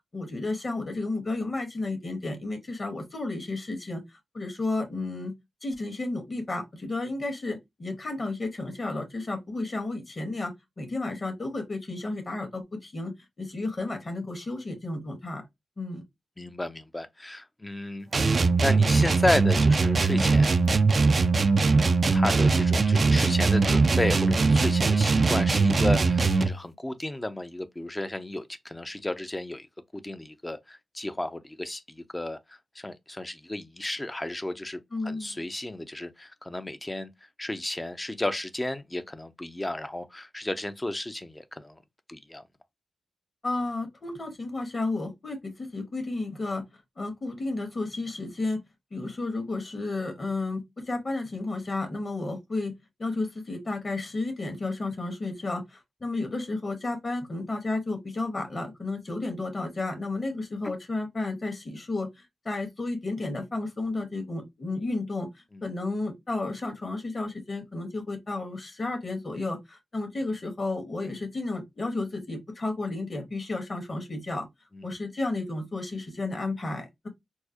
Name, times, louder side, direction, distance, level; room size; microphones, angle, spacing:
voice 1, 0.1-4.0 4.3-5.3 5.6-15.4 15.8-16.0 34.9-35.4 43.4-46.6 47.0-48.6 48.9-52.7 53.0-65.3 65.6-74.5 74.8-77.1, left 2 dB, 45° left, 1.6 m, -32 dB
voice 2, 16.4-18.1 18.6-20.6 22.1-29.7 29.9-32.4 32.8-37.1 37.4-41.8 42.1-42.4 60.6-60.7 65.5-65.6 74.7-75.0, left 1 dB, 20° left, 0.6 m, -33 dB
sound 1, 18.1-26.6, right 4 dB, 55° right, 0.4 m, -21 dB
4.4 x 2.0 x 2.9 m
supercardioid pair, 45°, 0 cm